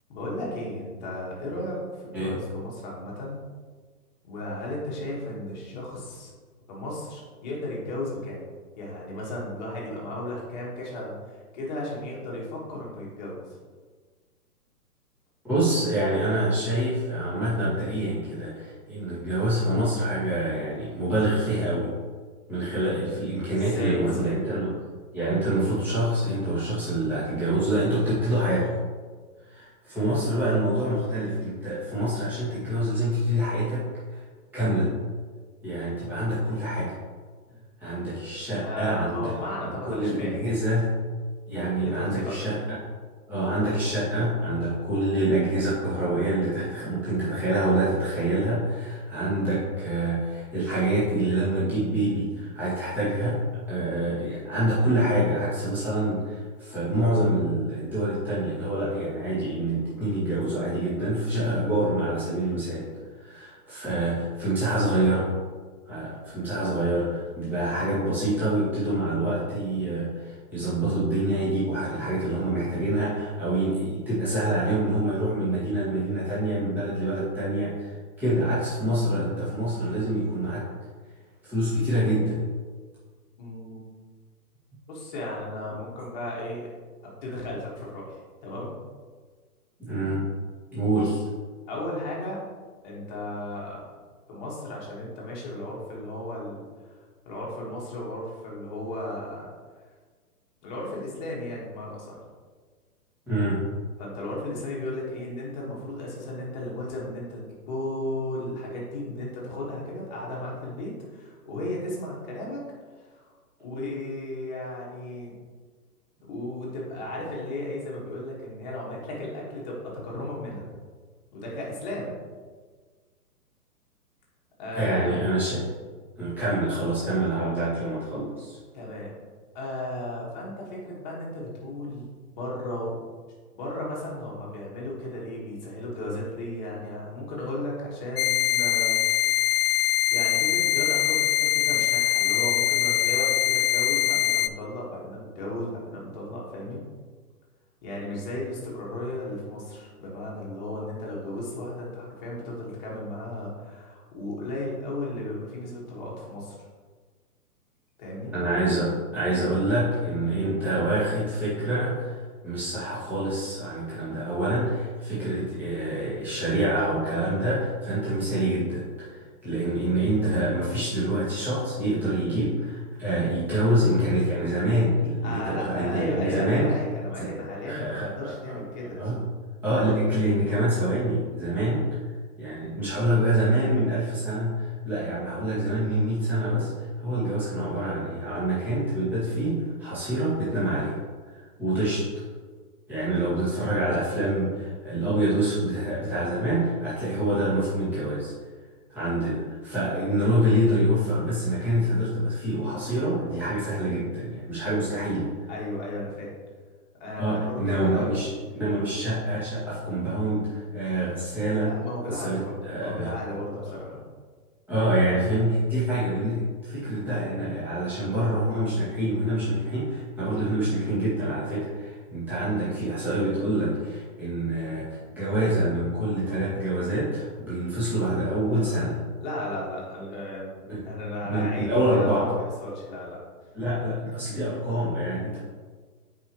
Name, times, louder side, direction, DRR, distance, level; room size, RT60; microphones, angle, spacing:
voice 1, 0.1-3.4 4.2-6.3 6.7-8.4 8.8-13.6 22.5-23.0 23.5-24.2 37.5-37.6 38.6-40.7 41.8-42.4 83.4-83.8 84.9-86.7 87.2-88.8 90.9-91.1 91.7-92.4 92.8-93.9 94.3-99.4 100.6-102.2 104.0-112.6 113.0-113.3 113.6-115.3 116.2-119.7 120.0-120.7 121.3-122.2 124.6-125.2 128.7-129.2 129.5-133.0 133.5-146.8 147.8-156.5 158.0-158.3 175.2-179.1 187.0-187.2 205.5-206.3 207.0-208.4 211.6-214.0 228.2-228.8 229.2-233.2, left 1 dB, 30° left, -4 dB, 1.6 m, -35 dB
voice 2, 2.1-2.4 15.5-21.9 22.5-24.8 25.1-28.8 29.4-34.2 34.5-34.9 35.6-36.9 37.8-41.0 41.5-42.8 43.3-62.9 63.1-65.3 65.8-80.6 81.4-82.4 89.8-90.3 90.7-91.2 103.3-103.6 124.7-125.6 126.2-128.6 158.3-169.2 169.4-176.7 177.1-177.3 177.6-178.1 179.0-179.2 179.6-181.9 182.4-192.1 192.9-198.3 198.9-205.5 207.2-208.3 208.5-211.7 212.1-213.1 214.7-229.0 230.7-230.8 231.2-232.3 233.5-235.4, right 1 dB, 5° right, -12 dB, 1.8 m, -26 dB
sound 1, 138.2-144.5, left 13 dB, 80° left, 0.5 m, -23 dB
7.9 x 4.9 x 3.0 m, 1.5 s
hypercardioid pair, 160°, 47 cm